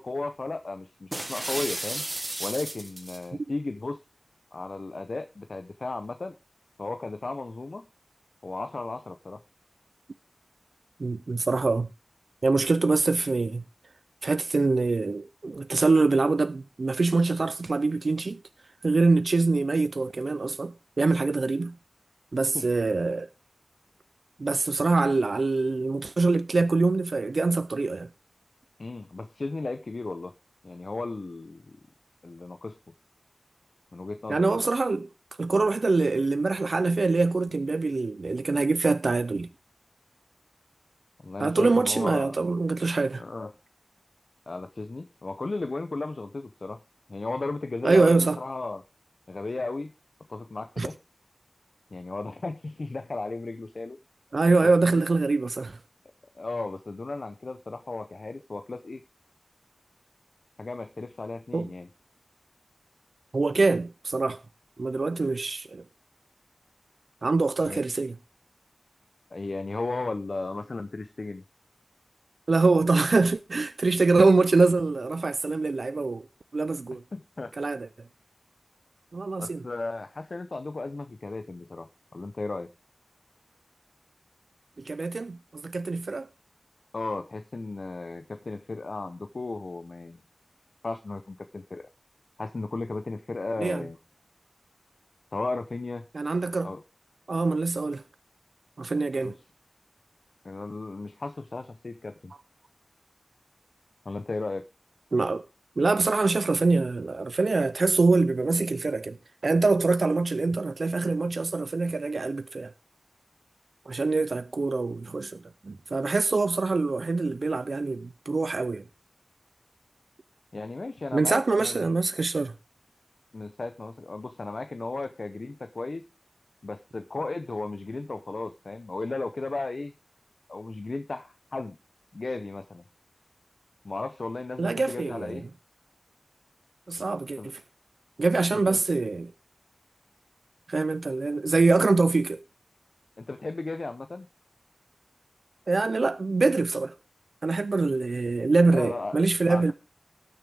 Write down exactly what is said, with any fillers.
قوه فلا مش مش اسماء قويه فاهم. ولكن آه، تيجي تبص على الاداء بتاع الدفاع عامه، فهو كدفاع منظومه هو عشرة على عشرة بصراحه. بصراحة اه يعني مشكلته بس في في حتة إن التسلل اللي بيلعبه ده مفيش ماتش هتعرف تطلع بيه بكلين شيت، غير إن تشيزني ميت هو كمان أصلا بيعمل حاجات غريبة. بس بس بصراحة على على الماتشات اللي بتلعب كل يوم دي فدي أنسب طريقة يعني. امم بس تشيزني لعيب كبير والله، يعني هو ال- اللي ناقصكم من وجهه يعني نظري هو يعني. بصراحة الكرة الوحيدة اللي اللي امبارح لحقنا فيها اللي هي كرة امبابي اللي كان هيجيب فيها التعادل دي. والله انا طول شايف ان الماتش هو ما طب ما جاتلوش حاجة. آه. على تشيزني هو كل الاجوان كلها مش غلطته بصراحه، يعني هو ضربه الجزاء أيوه أيوه الاولانيه دي صح. بصراحه غبيه قوي، اتفق معاك في ده. يعني هو دخل دخل عليه برجله شاله. أيوه أيوه داخل داخل غريبة صح. اه بس دونا عن كده بصراحه هو كحارس هو كلاس ايه، حاجه ما يختلفش عليها اتنين هو يعني. هو كان بصراحة ما دلوقتي مش عنده أخطاء يعني كارثية. يعني هو ولا مثلا تير شتيجن. لا هو طبعا تريش تاجر اول ماتش نزل رفع السلام للعيبه و- ولبس جول كالعاده يعني. والله بس ناقصين. آه، حاسس ان انتوا عندكم ازمه في الكباتن بصراحه، ولا انت ايه رايك؟ الكباتن قصدك كابتن الفرقه. اه تحس ان آه، كابتن الفرقه عندكم هو ما ينفعش انه يكون كابتن فرقه. حاسس ان كل كباتن ليه الفرقه يعني؟ سواء رافينيا يعني عندك ر- او اه ما انا لسه اقول لك رافينيا مش جامد. أنا مش حاسه بصراحه شخصيه كابتن، ولا انت ايه رايك؟ ما... لا بصراحه انا شايف رافينيا لا، رافينيا تحسه هو اللي بيبقى ماسك الفرقه كده. يعني انت لو اتفرجت على ماتش الانتر هتلاقي في اخر الماتش اصلا رافينيا كان راجع قلب دفاع عشان يقطع الكوره ويخش ده. فبحس هو بصراحه الوحيد اللي بيلعب يعني بروح قوي يعني. يعني ماشي انا من ساعه ما معاك ماسك يعني. ماسك الشر. من ساعه ما مسك، بص انا معاك ان هو كجرينتا كويس، بس القائد هو مش جرينتا وخلاص فاهم، هو الا لو كده بقى ايه، او مش جرينتا حد جافي مثلا. ما اعرفش والله الناس لا بتحط جافي على جافي ايه. صعب طب جافي. جافي عشان انت بت... بس فاهم انت اللي هي زي اكرم توفيق كده. انت بتحب جافي عامه؟ يعني لا بدري بصراحه. انا احب ال- اللعب اه الرايق لا ماليش في لعب.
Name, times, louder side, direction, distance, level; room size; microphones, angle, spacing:
voice 1, 0.0-2.0 2.4-4.0 4.5-6.3 6.8-7.8 8.4-9.4 22.5-22.7 28.8-30.3 30.6-31.8 32.2-32.8 33.9-34.6 41.2-42.4 43.2-43.5 44.5-46.8 47.1-48.8 49.3-49.9 50.3-51.0 51.9-54.0 54.8-55.0 56.3-59.0 60.6-61.9 67.6-67.8 69.3-71.4 77.1-77.5 79.4-82.7 86.9-90.2 90.8-91.9 92.4-94.0 95.3-96.0 96.6-96.8 99.2-99.4 100.4-102.3 104.0-104.6 120.5-121.9 123.3-126.0 126.6-129.9 130.5-131.8 132.1-132.8 133.8-135.4 137.4-137.5 138.5-138.8 143.2-144.3 148.7-149.2 149.5-149.7, left 3 dB, 65° left, 0.7 m, -35 dB
sound 1, 1.1-3.2, right 1 dB, 30° right, 1.3 m, -33 dB
voice 2, 11.0-11.9 12.4-13.6 14.2-18.4 18.8-21.8 22.3-23.3 24.4-28.1 34.3-35.1 35.4-39.5 41.4-43.2 47.8-48.4 50.8-50.9 54.3-55.8 61.5-61.7 63.3-64.4 64.8-65.8 67.2-68.2 72.5-76.3 76.5-77.0 77.6-77.9 79.1-79.6 84.8-86.3 93.6-93.8 96.1-96.7 97.3-98.0 98.8-99.3 105.1-105.4 105.8-109.2 109.4-112.7 113.9-118.8 121.1-122.5 134.6-135.4 136.9-137.6 138.2-139.3 140.7-142.4 145.7-147.0 147.4-149.7, right 3 dB, 80° right, 0.5 m, -24 dB
18.5 x 6.6 x 3.5 m
wide cardioid pair, 70°, 0 cm